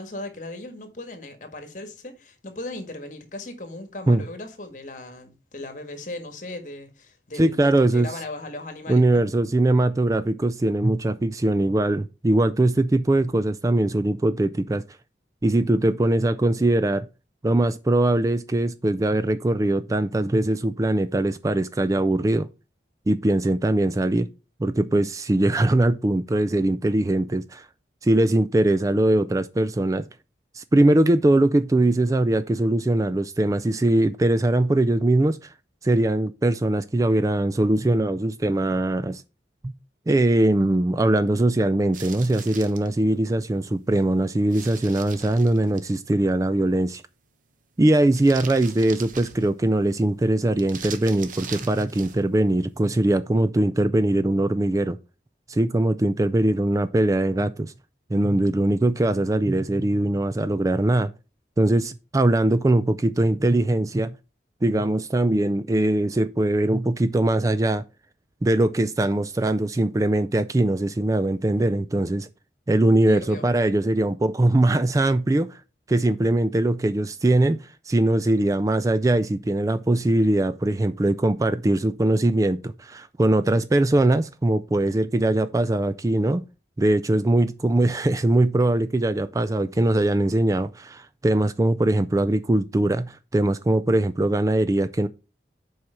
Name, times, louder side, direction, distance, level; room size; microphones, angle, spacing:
voice 1, 0.0-9.3 73.1-73.5, left 2 dB, 45° left, 1.6 m, -37 dB
voice 2, 7.4-8.1 8.9-14.8 15.4-17.1 17.4-22.5 23.1-24.3 24.6-27.7 28.0-30.1 30.5-35.5 35.8-39.2 39.6-39.7 40.1-47.0 47.8-55.0 55.5-57.7 58.1-61.1 61.6-64.1 64.6-67.8 68.4-72.3 72.7-75.6 75.9-86.4 86.8-95.1, right 1 dB, 20° right, 0.3 m, -21 dB
sound 1, 41.9-42.9 44.5-46.0 48.1-49.7 50.6-52.3, right 6 dB, 50° right, 1.0 m, -40 dB
7.6 x 4.7 x 5.5 m
head